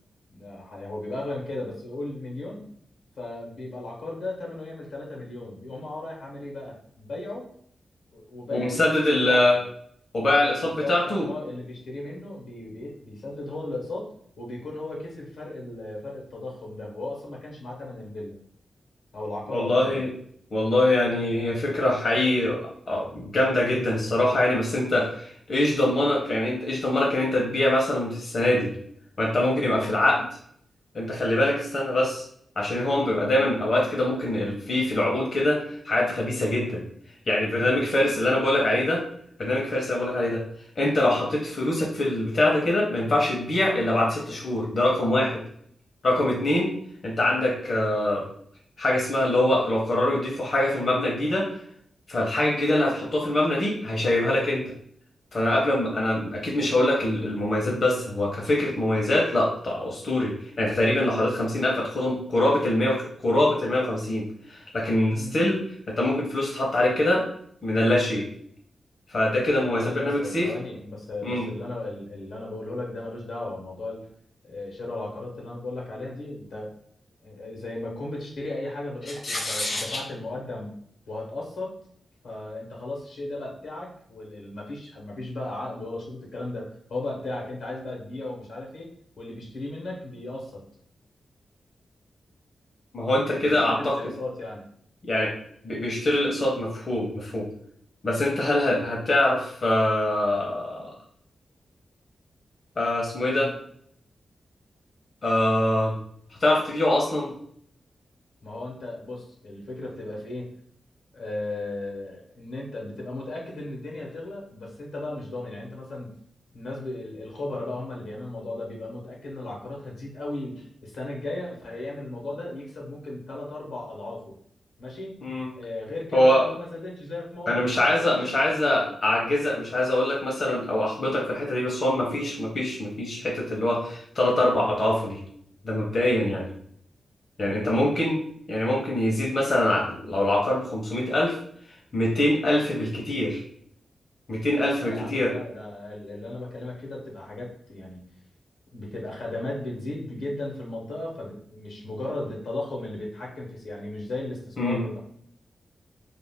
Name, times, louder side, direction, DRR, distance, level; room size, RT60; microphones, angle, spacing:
voice 1, 0.3-2.6 3.2-7.5 8.1-9.6 10.6-18.4 19.1-20.1 29.7-30.0 37.7-38.2 65.1-65.4 69.7-74.0 74.4-76.7 77.2-80.7 81.1-81.8 82.2-88.9 89.2-90.6 93.4-94.7 103.3-103.5 108.4-110.5 111.1-116.1 116.5-124.3 124.8-125.2 125.6-128.7 129.2-129.6 144.7-148.1 148.7-155.0, left 2 dB, 85° left, -2 dB, 0.8 m, -36 dB
voice 2, 8.5-9.6 10.1-11.3 19.5-20.1 20.5-28.7 29.2-30.3 30.9-32.2 32.6-36.8 37.3-39.0 39.4-40.4 40.8-45.4 46.0-46.7 47.0-48.3 48.8-51.5 52.1-54.6 55.3-65.6 65.9-67.3 67.6-68.3 69.1-70.5 71.2-71.5 79.2-80.0 92.9-94.1 95.0-95.3 95.6-97.5 98.0-100.9 102.8-103.5 105.2-105.9 106.4-107.3 125.2-125.5 126.1-126.5 127.5-135.2 135.6-136.4 137.4-138.2 138.5-141.4 141.9-143.4 144.3-145.3 154.6-154.8, left 1 dB, 55° left, -2 dB, 0.6 m, -24 dB
2.4 x 2.2 x 3.4 m, 0.65 s
cardioid pair, 60°, 0 cm